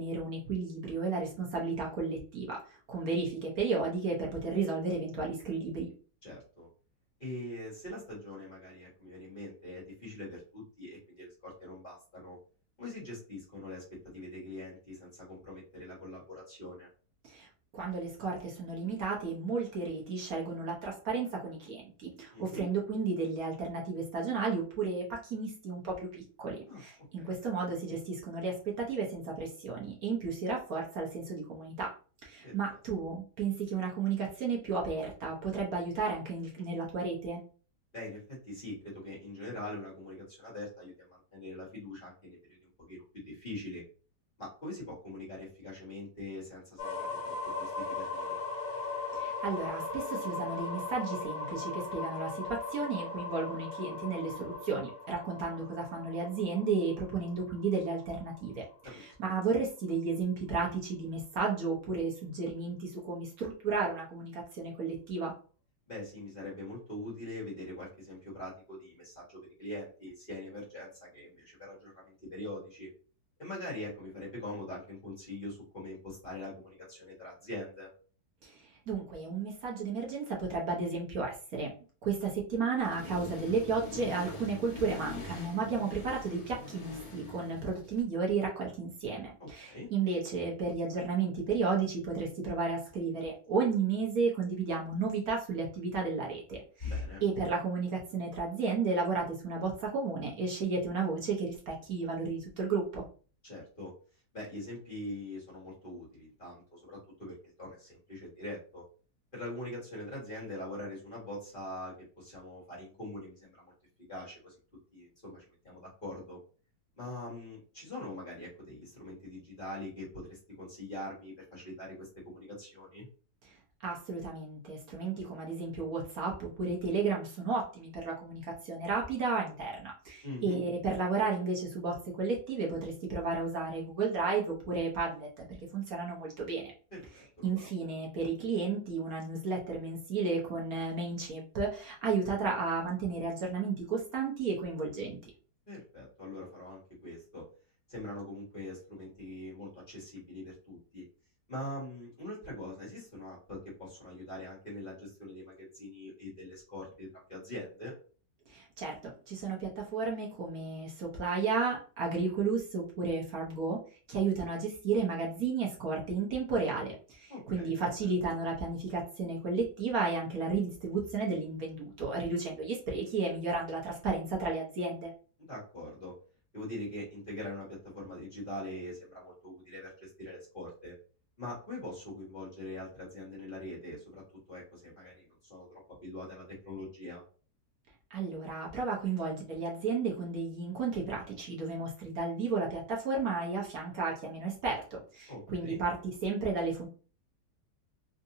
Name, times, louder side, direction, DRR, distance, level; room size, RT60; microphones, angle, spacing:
voice 1, 0.0-5.9 17.3-17.5 17.7-31.9 32.2-37.4 49.1-65.3 78.4-78.5 78.9-81.7 82.0-97.0 97.2-103.0 123.8-136.7 137.4-145.2 158.5-163.8 164.1-175.1 188.1-196.0 196.2-196.9, right 4 dB, 65° right, -2 dB, 1.2 m, -33 dB
voice 2, 6.2-6.7 7.2-12.4 12.8-16.9 22.3-22.7 26.7-26.8 27.2-27.5 32.4-32.5 37.9-43.8 44.4-48.4 58.8-59.3 65.9-72.9 73.4-77.9 89.4-89.9 96.8-97.2 103.4-103.9 104.3-108.8 109.3-113.7 114.1-114.5 114.9-116.4 117.0-123.1 130.2-130.6 136.9-137.7 145.7-147.4 147.9-151.0 151.5-157.9 167.3-168.3 175.5-176.1 176.5-180.9 181.4-184.2 184.5-187.2 195.3-195.8, left 1 dB, 30° left, -5 dB, 1.5 m, -43 dB
sound 1, 46.8-58.6, left 3 dB, 65° left, 1.4 m, -38 dB
Accelerating revving vroom, 82.8-88.0, left 2 dB, 50° left, 1.0 m, -43 dB
3.7 x 2.6 x 2.7 m, 0.39 s
omnidirectional pair, 1.8 m